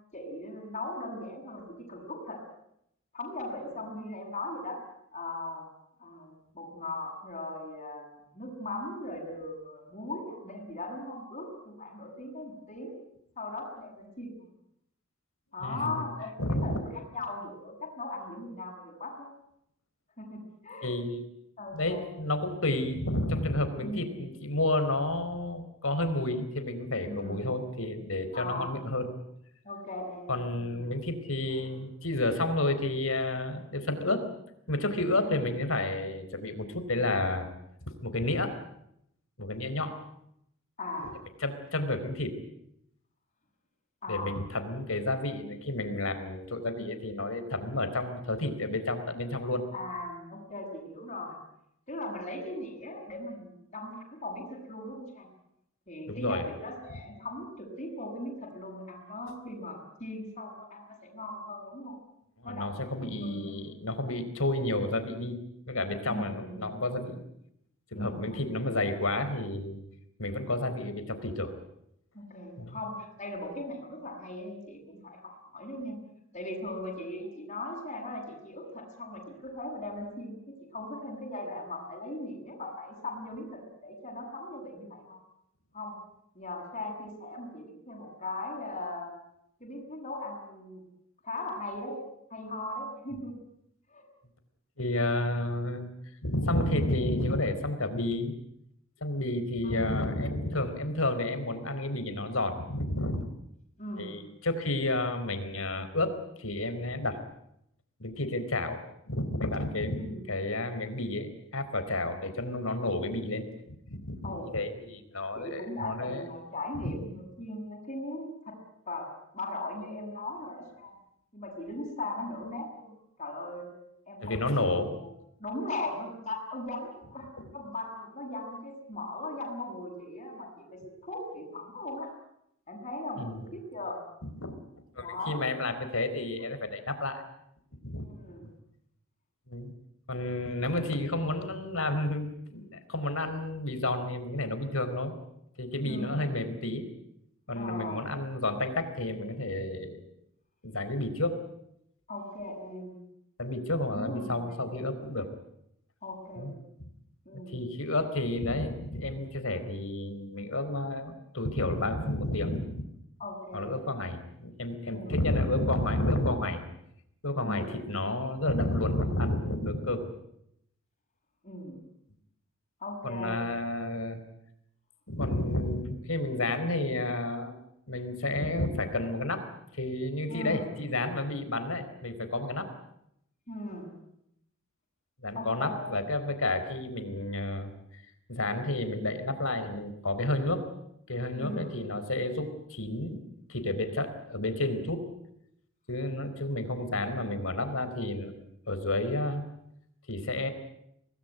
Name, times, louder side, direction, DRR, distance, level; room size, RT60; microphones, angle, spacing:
voice 1, 0.0-1.6 1.9-2.4 3.1-4.8 5.1-5.7 6.0-12.9 13.4-14.3 15.5-19.3 20.2-20.9 21.6-22.1 23.8-24.2 27.0-27.5 28.3-28.8 29.6-30.9 35.3-35.4 40.8-41.1 44.0-44.4 49.7-51.4 51.9-55.3 55.9-62.0 62.4-63.6 66.1-66.7 67.9-68.7 72.1-76.0 76.3-85.2 85.7-86.0 86.4-89.1 89.6-90.8 91.2-92.0 92.3-93.3 93.9-94.0 99.6-100.0 103.8-104.2 109.9-110.3 114.2-114.5 115.3-118.5 118.9-119.1 119.3-121.0 121.3-123.7 124.1-125.1 125.4-127.3 127.5-132.1 132.7-134.0 135.0-135.5 138.0-138.5 145.8-146.3 147.5-148.1 152.1-152.9 153.9-154.8 156.0-156.6 157.3-157.6 163.2-163.8 164.9-165.2 167.4-167.8 171.4-171.8 172.8-173.4 180.3-180.7 183.5-183.9 185.4-186.0 191.3-191.8, left 2 dB, 35° left, -2 dB, 7.0 m, -39 dB
voice 2, 15.6-16.0 16.4-16.8 20.8-21.3 21.7-29.1 30.3-34.2 34.7-37.5 37.9-38.5 39.4-39.9 41.4-42.3 44.1-49.7 56.1-56.4 62.4-65.4 65.7-67.2 67.9-69.8 70.2-71.6 72.6-72.8 94.8-95.9 96.2-98.3 99.0-103.3 104.0-107.2 108.0-108.8 109.1-113.5 113.9-116.2 116.7-116.9 124.2-124.9 133.2-133.4 134.2-134.6 135.0-137.2 137.8-138.1 138.4-138.5 139.5-139.7 140.1-145.2 145.6-146.9 147.5-150.0 150.6-151.4 153.4-155.3 156.4-156.5 157.3-162.8 163.5-166.6 167.2-170.1 173.0-174.2 175.1-177.5 177.9-179.4 179.7-182.7 185.2-187.7 188.3-190.6 191.1-193.2 193.5-195.0 195.9-198.3 198.7-199.4 200.1-200.5, left 2 dB, 80° left, 9 dB, 4.2 m, -31 dB
25.5 x 19.5 x 9.4 m, 0.75 s
head